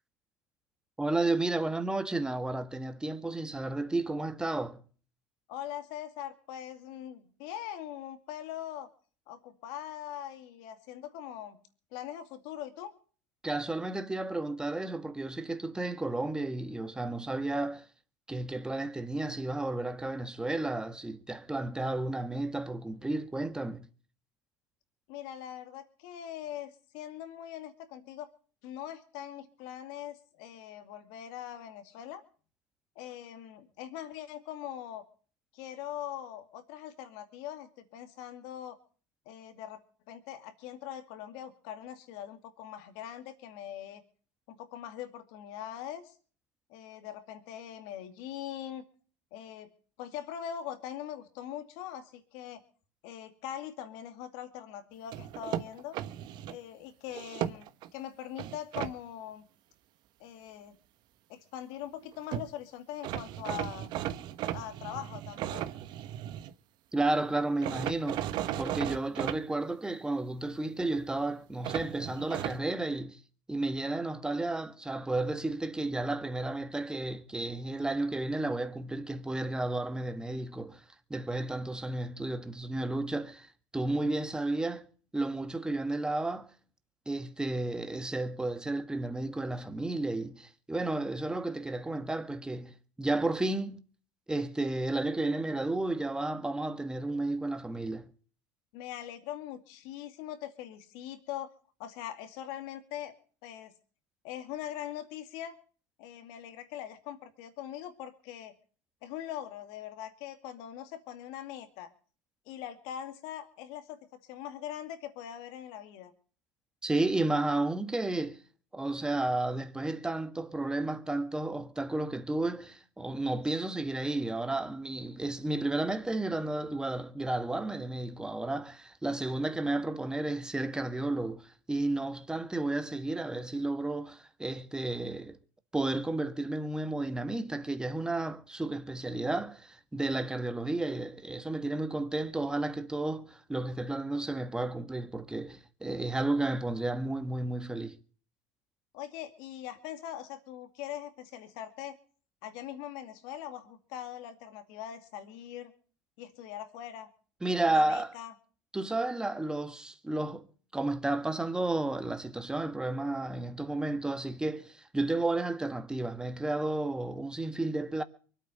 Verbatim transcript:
Hola, Dios, mira, buenas noches, Naguará. Tenía tiempo sin saber de ti, ¿cómo has estado? Hola César, pues mm, bien, un pelo ocupada y haciendo como planes a futuro. ¿Y tú? Casualmente te iba a preguntar eso, porque yo sé que tú estás en Colombia y, y, o sea, no sabía qué, qué planes tenías, si ibas a volver acá a Venezuela, si te has planteado alguna meta por cumplir, cuéntame. Mira, la verdad que siendo muy honesta contigo, no está en mis planes eh, volver a Venezuela. Em, es más bien como quiero otras alternativas. Estoy pensando eh, de repente aquí dentro de Colombia buscar una ciudad un poco más grande que me dé un poco más de oportunidades. Eh, de repente Medellín. eh, pues ya probé Bogotá y no me gustó mucho, así que eh, Cali también es otra alternativa que he estado viendo eh, y que, que me permita como eh, expandir un poquito más los horizontes en cuanto a, a trabajo también. Claro, claro, me imagino, porque yo, yo recuerdo que cuando tú te fuiste yo estaba, no sé, empezando la carrera y, y me llena de nostalgia, o sea, poder decirte que ya la primera meta que, que es el año que viene la voy a cumplir, que es poder graduarme de médico después de tantos años de estudio, tantos años de lucha. Tú muy bien sabías lo mucho que yo anhelaba este, ser, poder ser el primer médico de la familia. Y, y bueno, eso es lo que te quería comentar, pues que ya por fin, este, el año que viene me gradúo y ya va- vamos a tener un médico en la familia. Me alegro muchísimo, te felicito. O sea, eso realmente, pues, es una gran noticia. Eh, me alegra que la hayas compartido conmigo porque es un logro. De verdad que cuando uno se pone una meta y la alcanza, es la satisfacción más grande que puede haber en la vida. Sí, y más aún que, o sea, después de tantos problemas, tantos obstáculos que tuve, o- no pienso seguir ahí. Ahora, mi, es, mi primera meta es gradu- graduarme de médico. Ahora, la segunda que me voy a proponer es ser cardiólogo. Y no obstante, voy a seguir a ver si logro este, poder convertirme en un hemodinamista, que ya es una subespecialidad de la cardiología. Y eso me tiene muy contento. Ojalá que todo lo que esté planeando se me pueda cumplir, porque eh, es algo que me pondría muy, muy, muy feliz. Oye, ¿y has pensado, o sea, tú quieres especializarte allá mismo en Venezuela o has buscado la alternativa de salir y estudiar afuera, una Mira, beca? tú sabes, la, los, los, cómo está pasando la situación, el problema en estos momentos, así que yo tengo varias alternativas. Me he creado un sinfín de planes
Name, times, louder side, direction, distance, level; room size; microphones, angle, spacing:
voice 1, 1.0-4.8 13.4-17.8 18.3-23.9 66.9-68.3 68.6-73.2 73.5-80.8 81.1-84.9 85.1-86.5 87.1-93.8 94.3-98.1 116.8-118.4 118.7-135.4 135.7-148.0 157.4-158.1 158.7-160.5 160.7-168.0, right 2 dB, 10° right, 1.5 m, -32 dB
voice 2, 5.5-8.9 9.3-11.6 11.9-12.9 25.1-28.3 28.6-32.2 33.0-35.0 35.5-38.8 39.3-39.8 40.1-44.0 44.5-46.2 46.7-48.8 49.3-49.7 50.0-52.6 53.0-56.0 56.5-59.5 60.2-60.8 61.3-63.9 64.5-65.7 98.7-101.5 101.8-103.1 103.4-103.7 104.2-105.6 106.0-108.5 109.0-111.9 112.5-116.1 123.5-123.6 148.9-152.0 152.4-155.7 156.2-157.1 157.7-158.3, left 11 dB, 70° left, 2.4 m, -42 dB
sound 1, 55.1-56.6 57.1-57.9 58.4-58.9 62.0-62.1 62.3-62.5 63.0-66.5 67.6-69.4 71.6-72.6, right 12 dB, 55° right, 1.1 m, -36 dB
23.5 x 8.9 x 5.5 m
supercardioid pair, 100°, 9 cm